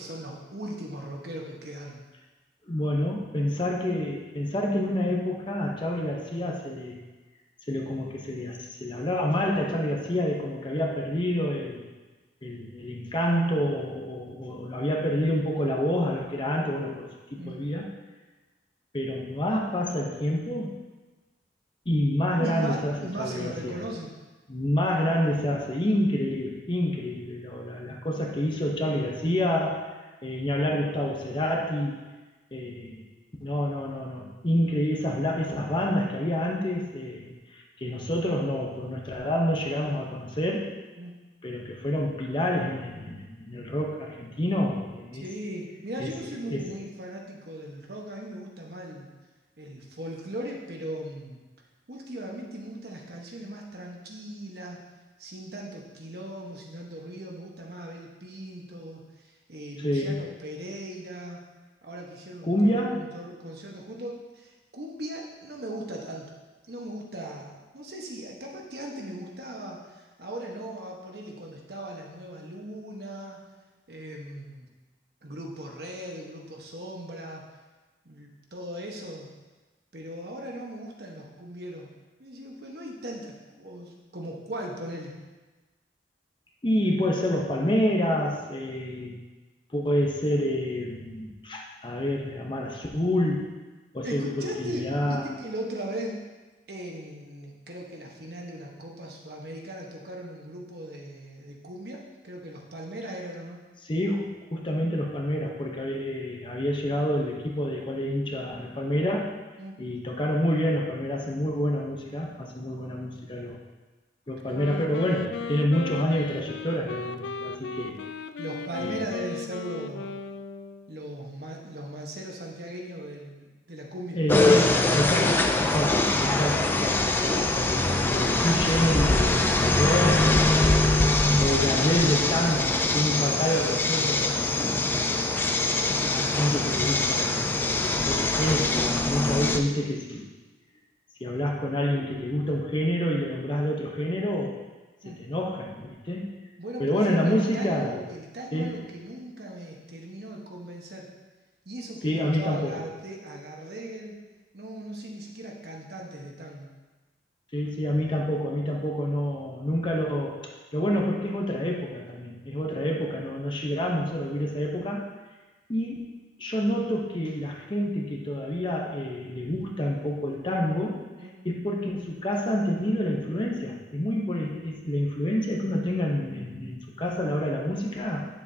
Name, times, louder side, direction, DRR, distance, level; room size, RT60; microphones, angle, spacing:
voice 1, 0.0-2.0 17.4-17.6 22.4-24.1 41.0-41.2 45.2-49.1 49.6-51.4 51.9-54.8 55.2-61.4 61.8-66.3 66.7-73.5 73.9-74.7 75.2-77.4 78.0-79.3 79.9-81.9 82.2-85.1 94.0-96.2 96.7-103.7 109.6-109.8 118.4-120.2 120.9-124.2 125.9-126.2 145.0-145.2 146.6-151.1 151.6-154.2 154.5-156.7 171.2-171.4, right 1 dB, 60° right, -1 dB, 1.2 m, -38 dB
voice 2, 2.6-7.0 7.7-11.9 12.4-17.9 18.9-20.8 21.9-23.8 24.5-29.9 30.2-32.0 32.5-33.0 33.4-40.7 41.4-45.2 46.0-46.1 46.5-46.7 59.8-60.2 62.4-63.1 86.6-89.2 89.7-93.5 93.9-95.3 103.9-109.4 109.8-113.6 114.3-118.0 118.8-119.0 124.1-130.4 130.8-134.5 135.1-135.4 136.1-140.3 141.2-144.6 145.2-146.3 146.8-148.0 148.5-148.8 152.0-152.8 157.5-165.1 165.7-166.0 166.4-171.0 171.4-178.3, left 1 dB, 25° left, 0 dB, 0.8 m, -28 dB
Wind instrument woodwind instrument, 114.4-120.9, left 4 dB, 85° left, 0.4 m, -36 dB
sound 1, 124.3-139.6, left 2 dB, 10° left, 0.3 m, -23 dB
9.7 x 7.0 x 2.8 m, 1.2 s
head